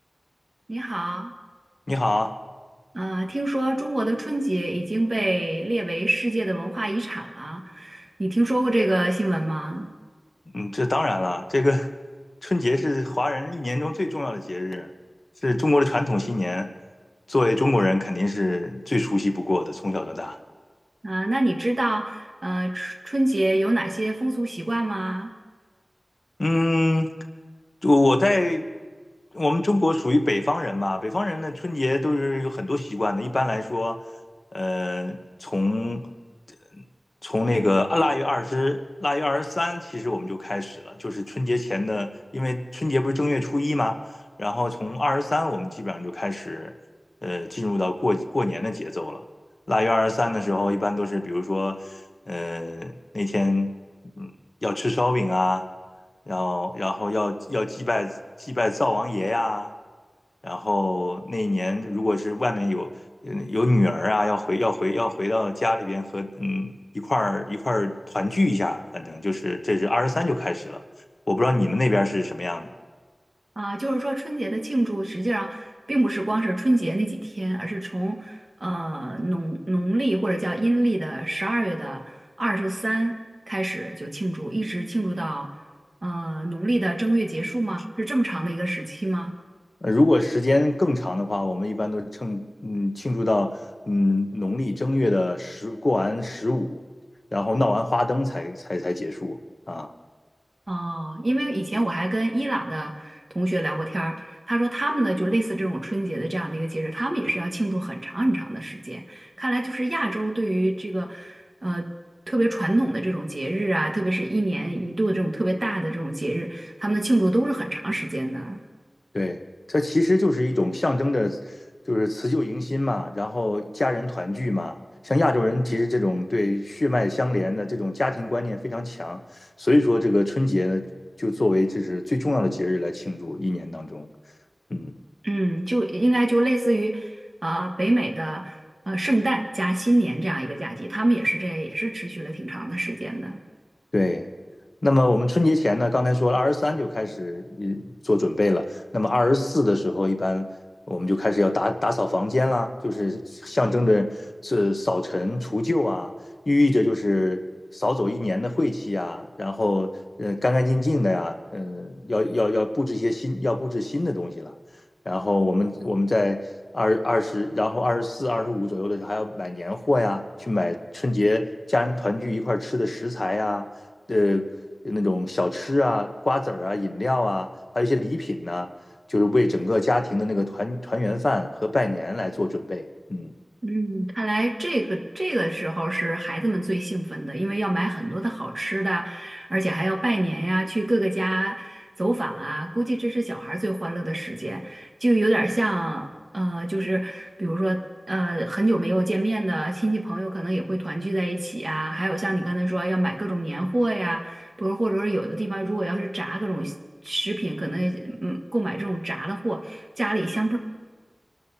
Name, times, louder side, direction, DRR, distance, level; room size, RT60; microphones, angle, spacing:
voice 1, 0.7-1.3 2.9-9.9 21.0-25.3 73.5-83.2 83.5-85.5 86.0-89.3 100.7-111.9 112.3-118.6 135.2-143.4 183.6-196.1 196.3-197.8 198.1-206.7 207.0-210.6, right 1 dB, 60° right, 1 dB, 1.6 m, -26 dB
voice 2, 1.9-2.3 10.5-11.9 12.4-14.9 15.4-16.7 17.3-20.4 26.4-27.1 27.8-28.7 29.3-34.0 34.5-36.0 37.2-44.0 44.4-46.7 47.2-49.2 49.7-52.0 52.3-53.7 54.2-54.3 54.6-55.7 56.3-58.1 58.4-59.7 60.4-62.9 63.2-70.8 71.3-72.7 89.8-93.6 93.9-96.8 97.3-99.4 99.7-99.9 119.1-119.4 119.7-121.5 121.9-124.8 125.0-129.2 129.6-130.9 131.2-134.1 134.7-134.9 143.9-144.3 144.8-150.5 150.9-156.1 156.5-157.4 157.7-159.9 160.2-164.5 165.0-166.4 166.7-173.7 174.1-174.5 174.8-177.5 177.7-178.7 179.1-183.3, left 2 dB, 60° left, 5 dB, 1.0 m, -24 dB
25.5 x 12.5 x 2.8 m, 1.4 s
wide cardioid pair, 55°, 0 cm